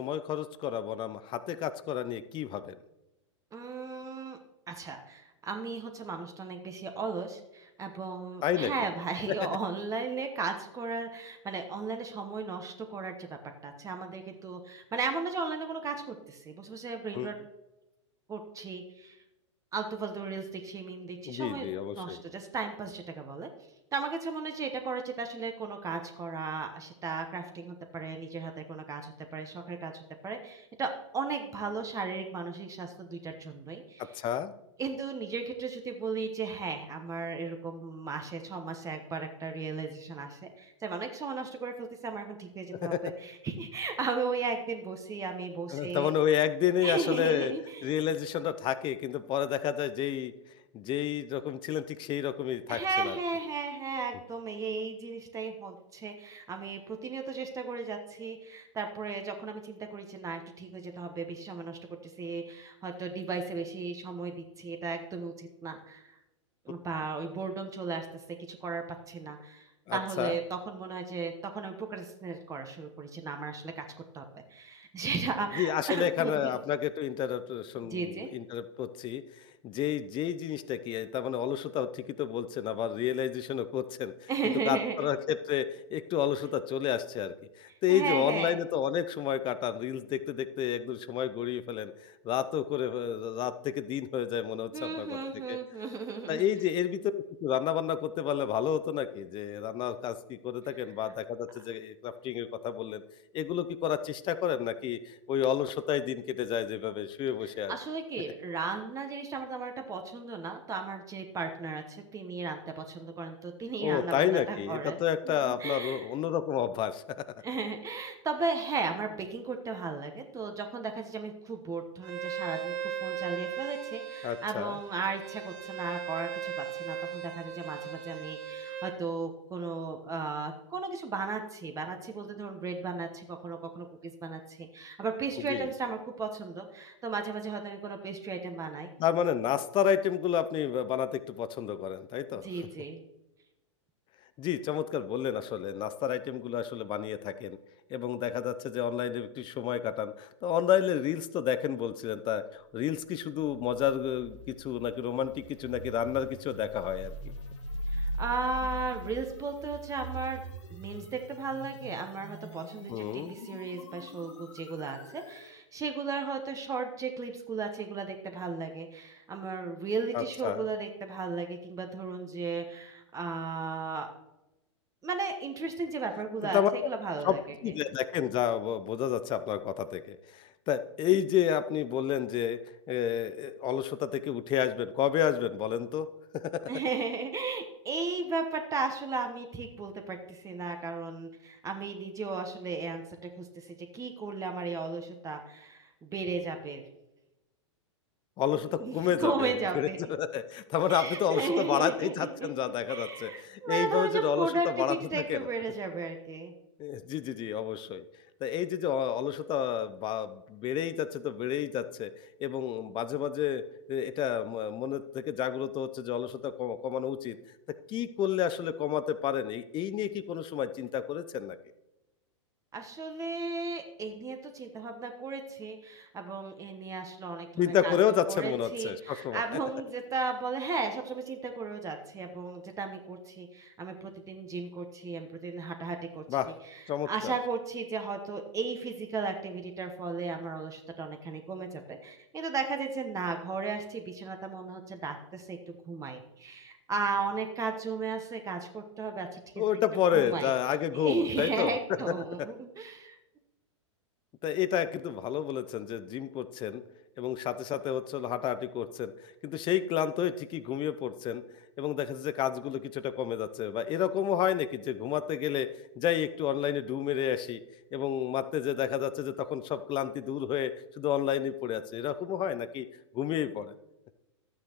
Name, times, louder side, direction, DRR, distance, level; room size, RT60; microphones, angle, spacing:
voice 1, 0.0-2.8 8.4-8.7 9.3-9.4 17.1-17.3 21.2-22.2 34.1-34.5 42.8-43.0 45.7-47.5 47.8-50.3 50.7-53.2 69.9-70.4 75.6-95.2 95.5-95.6 96.3-97.0 97.4-103.0 103.3-107.7 113.8-117.2 124.2-124.8 135.5-135.7 139.0-142.4 144.4-147.6 147.9-157.3 162.9-163.3 170.1-170.6 176.4-176.7 177.2-177.4 177.6-182.6 182.9-186.1 186.3-186.6 198.4-199.9 200.2-205.5 206.8-208.0 208.4-213.6 213.9-217.4 217.9-221.6 227.6-229.6 236.3-236.5 236.9-237.3 249.6-251.8 252.1-252.2 254.4-256.8 257.2-261.4 261.8-265.7 266.0-267.6 267.9-272.9 273.1-273.7, left 10 dB, 30° left, 14 dB, 0.6 m, -30 dB
voice 2, 3.5-4.4 4.7-17.3 18.3-19.2 19.7-21.7 21.9-23.5 23.9-34.2 34.8-46.1 46.8-47.9 52.7-66.1 66.6-68.2 68.5-73.8 74.1-76.5 77.8-78.3 84.3-85.1 87.9-88.6 94.7-96.4 107.7-116.1 117.4-122.7 123.0-138.9 142.4-143.0 157.9-160.4 160.7-174.1 175.0-177.4 186.7-193.0 193.4-196.8 198.5-200.0 200.9-202.5 202.9-206.5 222.7-227.9 228.3-236.4 236.6-249.4 250.1-250.5 250.9-253.2, right 4 dB, 20° right, 5 dB, 1.1 m, -35 dB
Bowed string instrument, 122.0-129.0, right 10 dB, 45° right, 1.7 m, -38 dB
sound 1, 153.4-165.5, equal, 75° left, 2.2 m, -41 dB
12.5 x 8.8 x 3.1 m, 0.94 s
hypercardioid pair, 105°, 16 cm